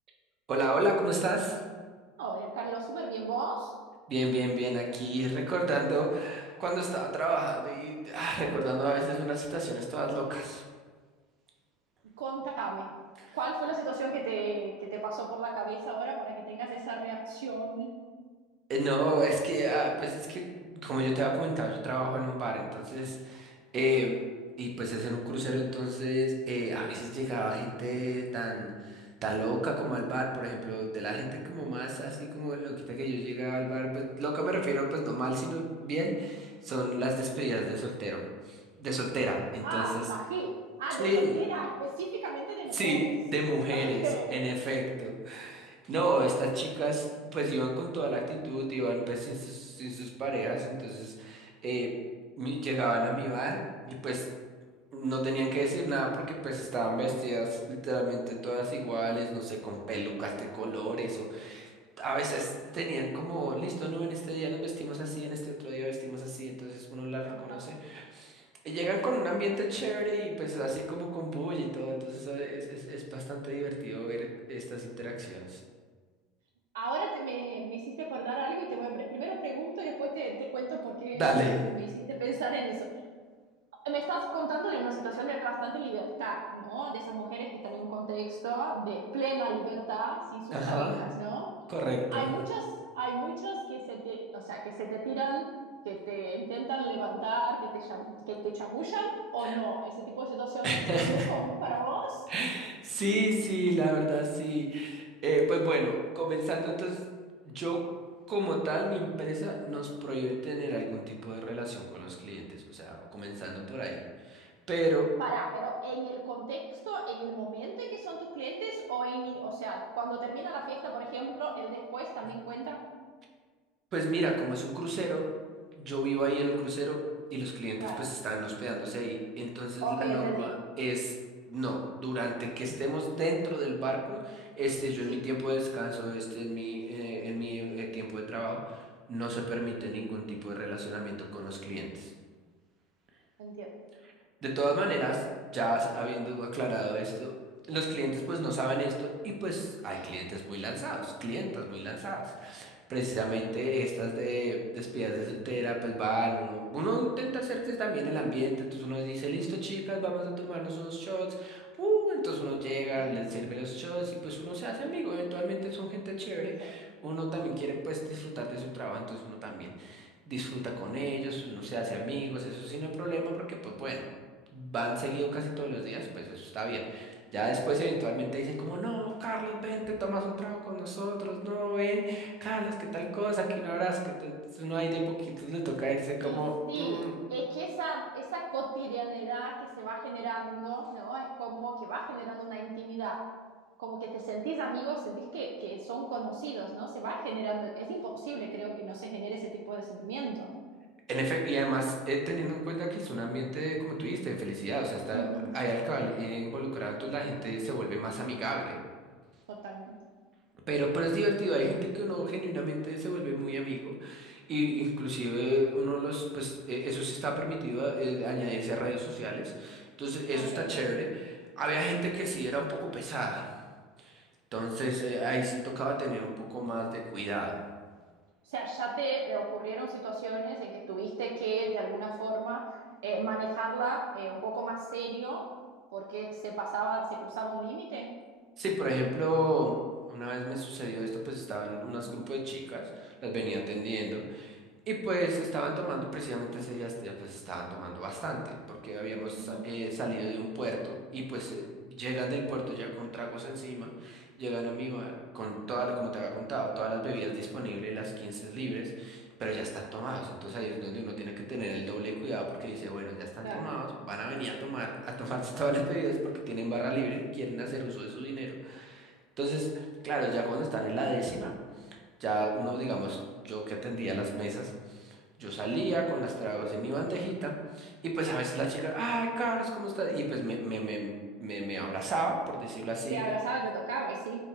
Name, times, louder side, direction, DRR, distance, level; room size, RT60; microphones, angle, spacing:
voice 1, 0.5-1.6 4.1-10.6 13.2-13.4 18.7-24.2 24.6-40.0 41.0-41.4 42.7-44.0 44.3-51.9 52.4-53.6 53.9-54.3 54.9-75.6 81.1-81.6 87.6-87.7 90.5-91.0 91.7-92.3 99.4-99.6 100.6-101.3 102.3-107.0 107.4-107.8 108.3-115.1 123.9-125.3 125.8-127.0 127.3-131.1 131.5-142.1 144.4-147.3 147.7-174.0 174.5-187.1 201.1-208.8 210.7-223.5 224.0-224.2 224.5-227.6 238.6-239.8 240.1-244.6 244.9-269.1 269.4-271.9 272.2-283.2, right 1 dB, 45° right, 1 dB, 0.7 m, -32 dB
voice 2, 2.2-3.7 12.2-12.9 13.3-17.9 39.6-40.5 40.8-43.1 43.7-44.3 67.3-67.7 76.7-82.9 83.8-91.5 92.1-92.7 92.9-95.5 95.8-102.2 115.2-122.8 127.8-128.0 129.8-130.5 143.4-143.8 149.9-150.0 163.0-163.1 166.4-166.7 186.2-186.4 186.7-187.0 187.3-193.2 193.8-200.5 205.1-205.5 209.5-209.9 220.3-220.7 228.4-232.6 233.0-235.4 235.9-238.1 249.3-249.7 263.4-263.7 283.1-284.4, right 4 dB, 80° right, 1 dB, 0.3 m, -35 dB
4.7 x 2.2 x 3.1 m, 1.5 s
hypercardioid pair, 85°, 0 cm